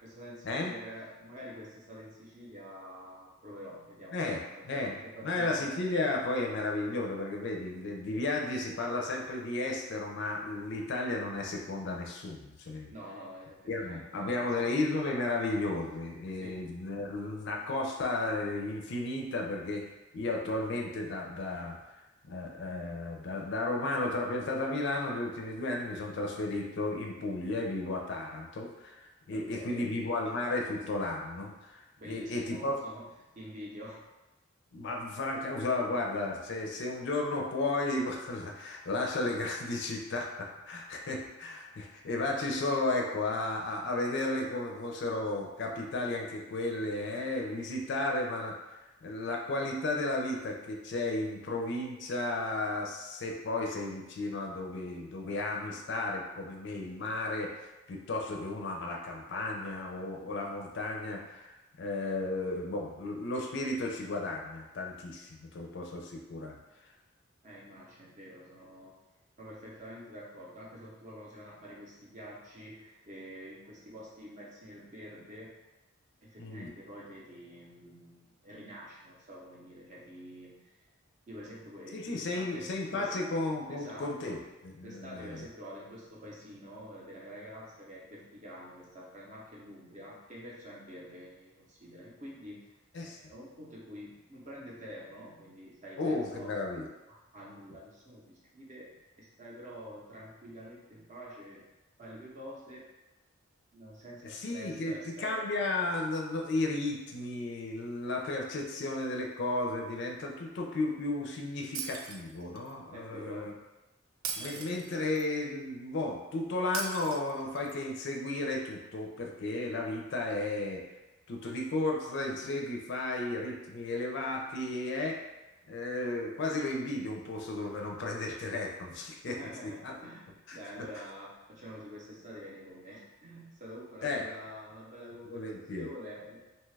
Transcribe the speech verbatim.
questo penso Eh? che magari quest'estate in Sicilia proverò, vediamo. Eh, Facciamo eh, ma la qualche... Sicilia poi è meravigliosa perché vedi, di di viaggi si parla sempre di estero, ma l'Italia non è seconda a nessuno. Cioè, No, no, abbiamo, effettivamente. abbiamo delle isole meravigliose, Sì, e una costa eh, infinita perché io attualmente da, da, eh, eh, da- da Romano trapiantato a Milano, negli ultimi due anni mi sono trasferito in Puglia e vivo a Taranto e, ok, e quindi vivo al mare tutto l'anno. E, e ti posso bellissimo, ti invidio. ma franca, guarda, guarda, se, se un giorno puoi, guarda, lascia le grandi città e vacci solo, ecco, a, a- a vederle come fossero capitali anche quelle, eh, visitare, ma la qualità della vita che c'è in provincia, se poi sei vicino a dove, dove ami stare, come me, il mare, piuttosto che uno ama la campagna o, o la montagna, eh, boh, lo spirito ci guadagna tantissimo, te lo posso assicurare. Eh, immagino, è vero, sono, sono perfettamente d'accordo, anche soprattutto quando si vanno a fare questi viaggi eh, in questi posti immersi nel verde, effettivamente Mm. poi ti, ti- rinasci, non so come dire, cioè ti... Io per esempio Sì, sì, sei, sei quest'estate, in pace quest- con, con- con esatto, te. quest'estate per Eh, esempio vado in questo paesino della Grazia che è verticale, che sta tra Marche e l'Umbria, che è immerso nel verde, considera, e quindi eh sì. è un punto in cui non prende telefono, quindi stai Oh, che senza meraviglia. a nulla, nessuno ti scrive e stai però tranquillamente in pace, fai le tue cose, no, senza Sì, stress, che ti senza... cambia no- no- i ritmi, la percezione delle cose, diventa tutto più, più significativo, no? È vero, Eh, me- mentre boh, tutto l'anno non fai che inseguire tutto, perché la vita è tutto di corsa, insegui, fai ritmi elevati, eh, eh, quasi lo invidio un posto dove non prende il telefono, scherzi. dai, allora facciamo così quest'estate vieni con me. È stata comunque una Eh, bella, una bella volentieri. conversazione.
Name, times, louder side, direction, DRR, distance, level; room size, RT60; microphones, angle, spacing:
voice 1, 0.0-5.9 12.9-14.8 16.4-16.6 29.3-30.0 32.0-34.0 67.4-69.0 69.4-75.5 76.2-80.7 81.3-83.1 83.7-84.4 84.8-96.5 97.1-98.9 99.2-101.6 102.0-102.9 103.7-105.6 112.9-113.6 114.4-115.1 129.3-136.4, equal, 35° right, -4 dB, 0.6 m, -47 dB
voice 2, 4.6-5.0 5.2-12.9 13.7-19.9 20.1-21.8 22.2-29.0 29.3-32.8 34.7-48.6 49.0-61.5 61.8-66.6 76.4-76.7 81.9-85.5 92.9-93.2 96.0-96.9 104.3-113.5 114.4-120.8 121.3-125.2 125.7-129.9 130.5-130.6 134.0-134.2 135.3-135.9, left 2 dB, 60° left, 1 dB, 0.4 m, -34 dB
Shatter, 111.7-112.7 114.2-115.3 116.7-117.7, right 6 dB, 80° right, 0.3 m, -39 dB
2.7 x 2.3 x 3.2 m, 1.0 s
head